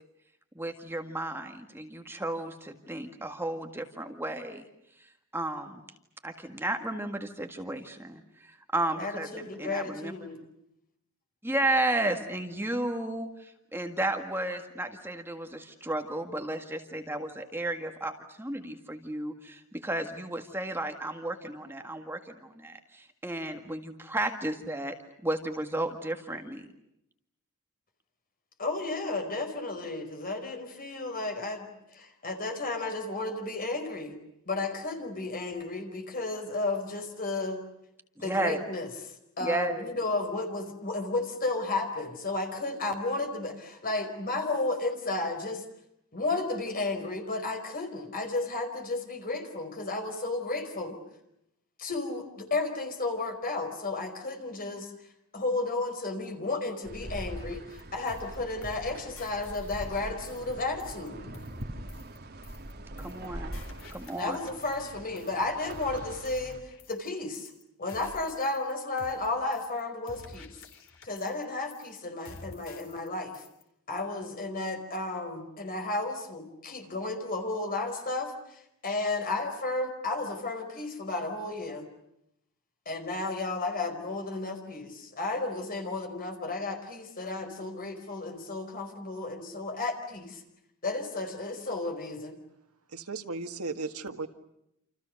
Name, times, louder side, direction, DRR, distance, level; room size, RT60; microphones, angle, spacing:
voice 1, 0.6-4.6 5.0-5.8 6.2-10.3 11.4-25.0 25.2-26.7 38.2-38.6 39.4-39.8 63.0-64.4, right 1 dB, 10° right, 5 dB, 1.8 m, -33 dB
voice 2, 9.0-10.4 28.6-34.2 34.5-37.7 38.2-38.9 39.4-45.6 46.1-51.0 51.8-54.9 55.3-61.3 64.1-66.6 66.9-67.5 67.8-70.5 71.0-73.4 73.9-78.3 78.8-81.9 82.8-90.4 90.8-92.3, left 2 dB, 40° left, 6 dB, 4.8 m, -33 dB
sound 1, 56.8-66.6, right 1 dB, 45° right, 3.2 m, -42 dB
sound 2, 57.8-57.9 58.1-58.4 58.6-58.9 59.2-60.5 60.8-61.1 61.3-61.6 61.9-62.2 62.4-62.7 63.0-63.3 63.5-64.9 65.2-65.4 65.7-67.1 67.3-67.6 67.9-68.7 69.0-69.3 69.5-69.8 70.1-71.4 71.7-72.0 72.2-73.1 73.3-73.6, left 2 dB, 60° left, 3.8 m, -50 dB
voice 3, 92.9-94.3, right 3 dB, 75° right, 8 dB, 1.8 m, -36 dB
29.0 x 28.0 x 6.6 m, 0.80 s
head